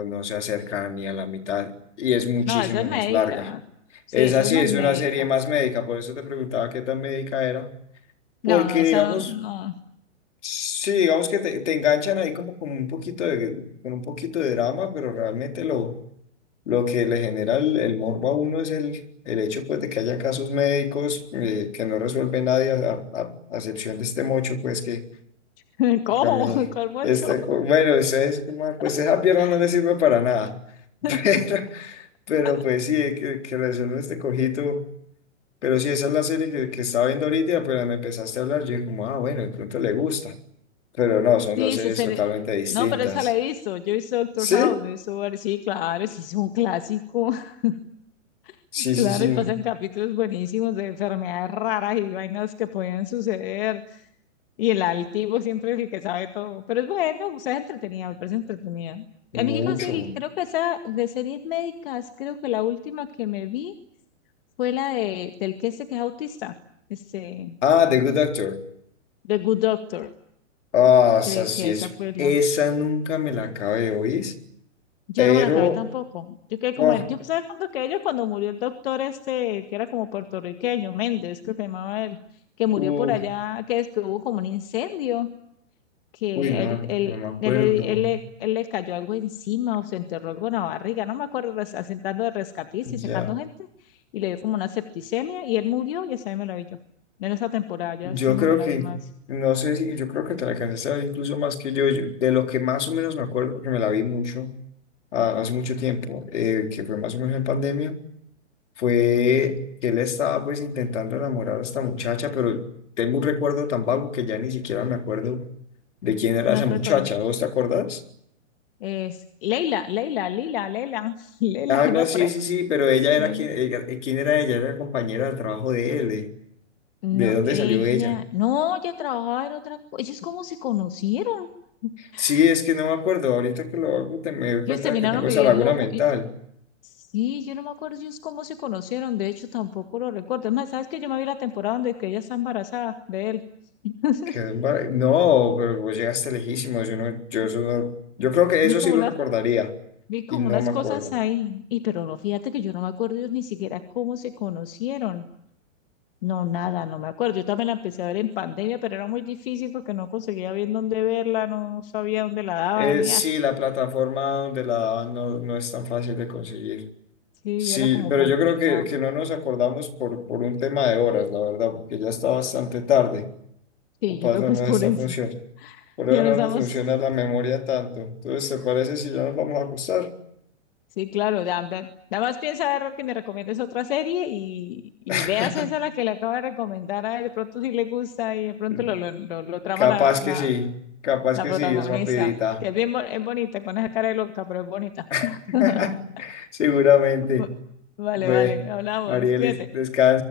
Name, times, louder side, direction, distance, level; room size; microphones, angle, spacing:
voice 1, 0.0-3.5 4.1-7.7 8.5-9.3 10.4-16.0 16.7-25.0 26.2-26.6 27.0-30.6 31.1-34.9 35.6-40.3 41.0-43.3 44.4-44.8 48.7-49.6 59.3-60.2 67.6-68.6 70.7-71.9 72.2-74.3 75.2-75.8 76.8-77.0 82.8-83.2 86.3-88.1 92.9-93.3 98.0-104.6 105.1-108.0 108.8-112.7 113.0-115.5 116.0-118.0 121.7-126.4 127.1-128.2 132.2-136.3 144.3-149.8 150.3-151.1 162.8-166.9 167.6-173.3 174.1-175.4 176.0-180.1 185.1-185.7 188.7-188.9 189.8-192.6 195.1-197.6 198.2-198.7 199.1-200.2, left 8 dB, 65° left, 4.2 m, -24 dB
voice 2, 2.5-3.6 4.2-5.3 8.4-9.7 25.8-27.4 29.4-29.6 31.0-31.2 41.6-42.3 42.7-47.8 48.4-54.1 54.6-59.0 59.3-63.8 64.6-66.5 66.9-67.5 69.3-70.1 71.3-72.3 75.1-82.2 82.6-85.3 86.1-87.2 87.4-93.5 93.8-96.7 97.2-99.0 116.5-117.1 118.8-122.3 123.2-123.5 127.0-131.5 131.8-132.4 134.7-135.7 136.8-143.4 143.8-144.4 148.6-149.1 150.1-155.2 156.2-163.2 167.4-168.3 168.7-168.8 174.0-175.2 175.6-176.7 178.5-178.7 181.0-190.5 191.4-192.3 192.6-195.9 197.4-197.5 198.0-199.6, left 13 dB, 45° left, 2.0 m, -27 dB
25.5 x 24.0 x 8.9 m
hypercardioid pair, 150°, 38 cm